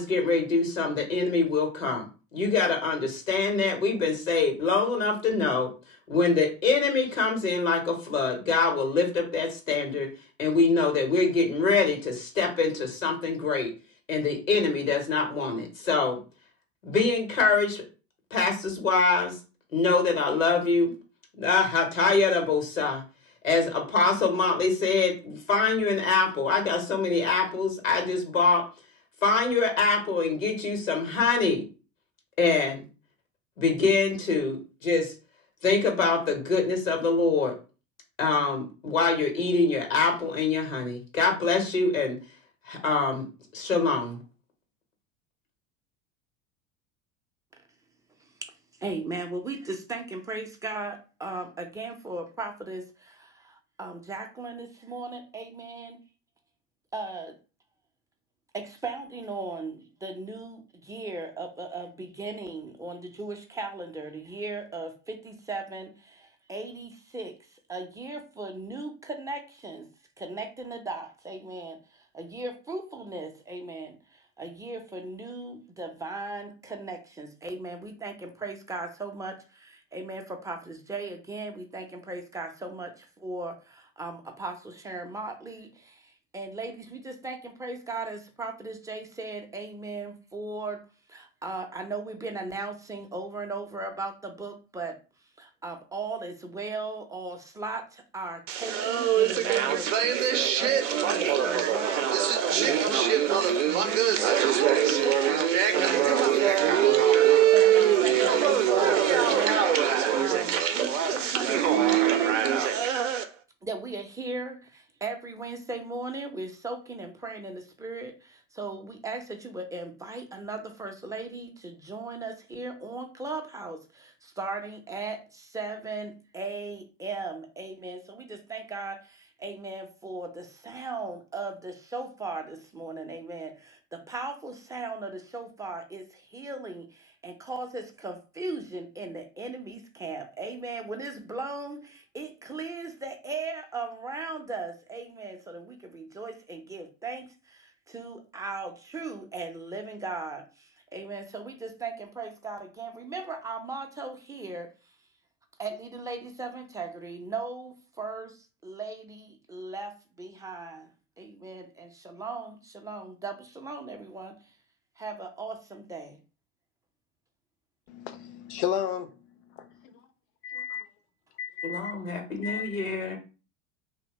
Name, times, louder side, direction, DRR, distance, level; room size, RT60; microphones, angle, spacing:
voice 1, 0.0-2.0 2.3-5.7 6.1-10.1 10.4-13.7 14.1-16.2 16.8-17.8 18.3-19.3 19.7-20.9 21.4-23.0 23.4-28.6 29.2-31.6 32.4-32.8 33.6-34.6 34.8-35.1 35.6-37.5 38.2-42.2 42.7-43.2 43.5-44.2 171.6-173.2, left 4 dB, 90° left, 3 dB, 0.9 m, -24 dB
voice 2, 48.8-56.0 56.9-57.4 58.5-69.9 70.2-90.8 91.1-95.0 95.4-112.6 113.6-154.7 155.6-160.9 161.2-164.5 165.0-166.2, right 3 dB, 10° right, 3 dB, 0.4 m, -38 dB
sound 1, 98.5-113.2, right 10 dB, 75° right, 0.5 m, -23 dB
voice 3, 167.9-169.1 169.5-169.7 170.4-170.8 171.4-171.8 172.4-172.8, left 9 dB, 55° left, 11 dB, 0.5 m, -32 dB
2.8 x 2.1 x 2.8 m, 0.33 s
hypercardioid pair, 80°, 38 cm